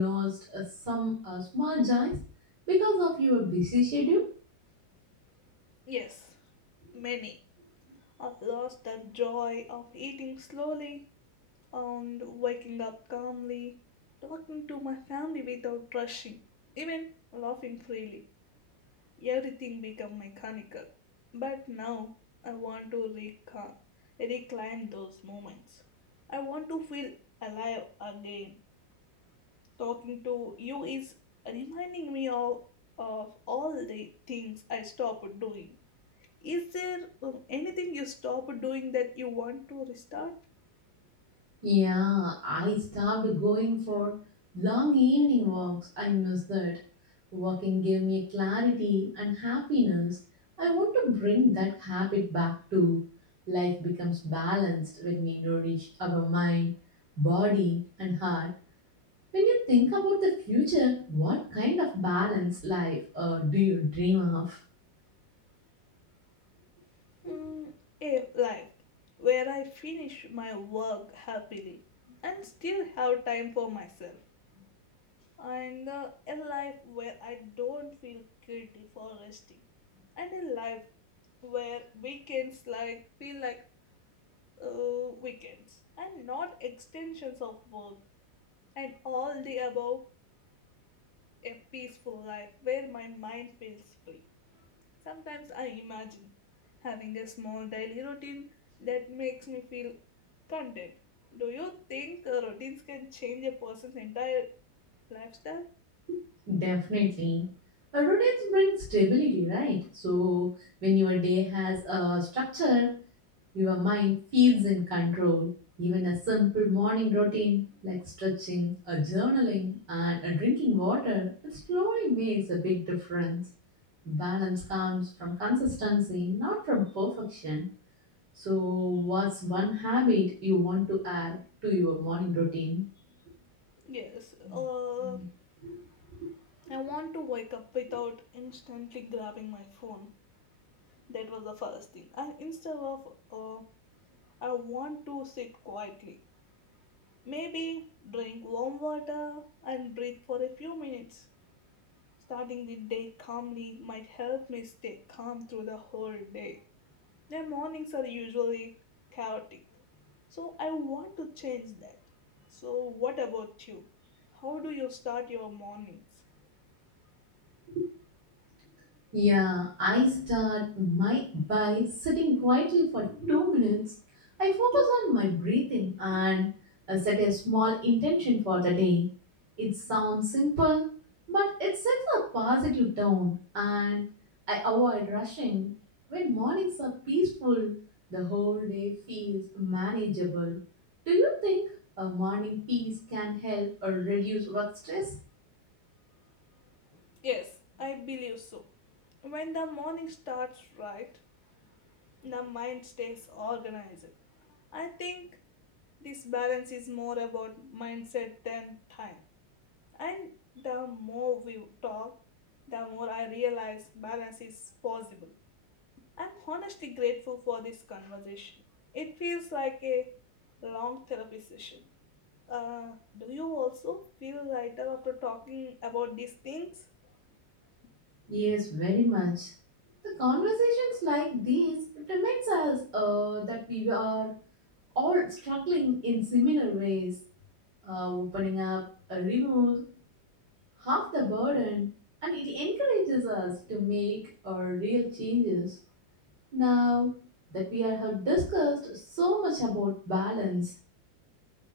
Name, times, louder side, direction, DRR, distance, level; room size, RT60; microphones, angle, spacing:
voice 1, 0.0-2.2 2.7-4.3 41.6-44.2 44.5-46.8 47.3-50.2 50.6-53.0 53.5-56.7 57.2-58.5 59.3-64.6 67.2-67.5 106.1-106.2 106.5-107.5 107.9-110.5 110.8-113.0 113.5-115.5 115.8-123.4 124.0-127.7 128.3-132.8 134.4-134.6 135.0-135.2 135.6-135.8 136.2-136.3 167.7-167.8 169.1-173.9 174.4-176.5 176.9-179.1 179.6-181.0 181.3-184.1 184.5-185.7 186.1-187.8 188.1-190.6 191.1-195.1 228.3-229.5 230.0-234.4 234.9-237.2 237.8-238.8 239.1-239.8 240.8-241.9 242.2-245.8 246.5-247.1 247.5-250.8, left 2 dB, 60° right, -4 dB, 4.9 m, -27 dB
voice 2, 5.9-6.4 6.9-7.3 8.2-11.0 11.7-13.7 14.2-16.4 16.8-17.1 17.3-18.2 19.2-20.9 21.3-22.1 22.4-23.7 24.2-25.8 26.3-27.1 27.4-28.6 29.8-31.1 31.5-32.6 33.0-35.7 36.4-40.3 67.2-67.7 68.0-68.7 69.2-71.8 72.2-74.2 75.4-79.6 80.2-80.8 81.4-83.6 84.6-88.0 88.8-90.0 91.4-94.2 95.1-96.3 96.8-98.4 98.8-99.9 100.5-100.9 101.3-104.5 105.1-105.6 133.9-135.2 136.7-140.1 141.1-143.6 144.4-146.2 147.3-151.3 152.3-156.6 157.3-158.7 159.1-159.6 160.3-161.9 162.5-163.8 164.3-166.0 197.2-197.5 197.8-198.6 199.2-201.1 202.2-204.1 204.7-205.3 206.0-209.2 210.0-210.3 210.6-212.1 212.7-214.5 214.8-215.3 216.2-218.5 218.9-220.1 220.6-221.8 222.5-226.7, left 6 dB, 40° left, 4 dB, 2.0 m, -36 dB
11.5 x 6.3 x 6.4 m, 0.38 s
omnidirectional pair, 2.0 m